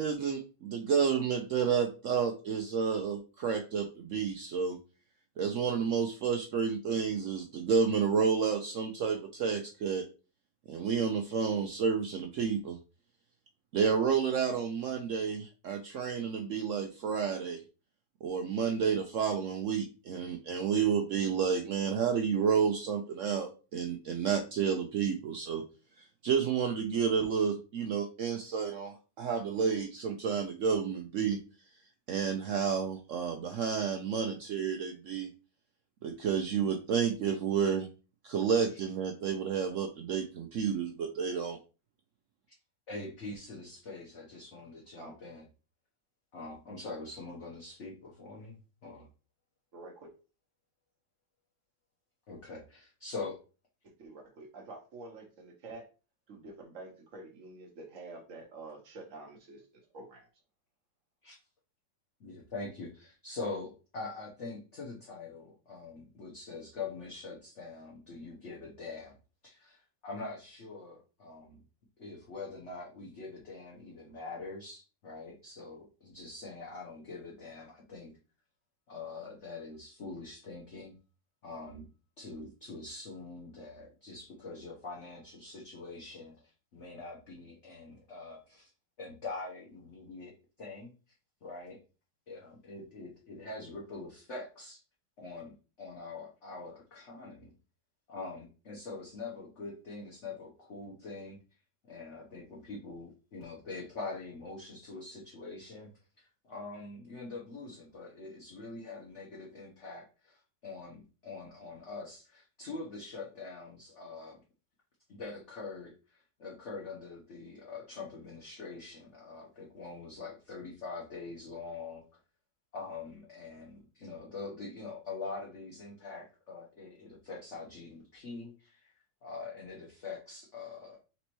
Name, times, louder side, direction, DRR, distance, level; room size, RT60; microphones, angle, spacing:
voice 1, 0.0-4.8 5.4-10.0 10.7-12.8 13.7-17.6 18.2-25.6 26.2-31.4 32.1-35.3 36.0-37.9 38.2-41.6, right 6 dB, 85° right, 5 dB, 0.6 m, -30 dB
voice 2, 42.9-45.4 46.3-49.1 52.3-53.4 61.2-61.4 62.2-69.2 69.4-71.6 72.0-78.1 78.9-80.9 81.4-81.9 82.2-88.7 89.0-90.3 90.6-90.9 91.4-91.8 92.3-94.8 95.2-97.5 98.1-101.4 101.8-105.9 106.2-114.4 115.1-122.2 122.7-128.9 129.2-131.0, left 3 dB, 45° left, -3 dB, 1.2 m, -44 dB
voice 3, 49.7-50.1 54.0-55.8 56.3-59.7 59.9-60.3, right 2 dB, 50° right, 0 dB, 1.1 m, -48 dB
4.3 x 4.1 x 3.0 m, 0.34 s
omnidirectional pair, 1.9 m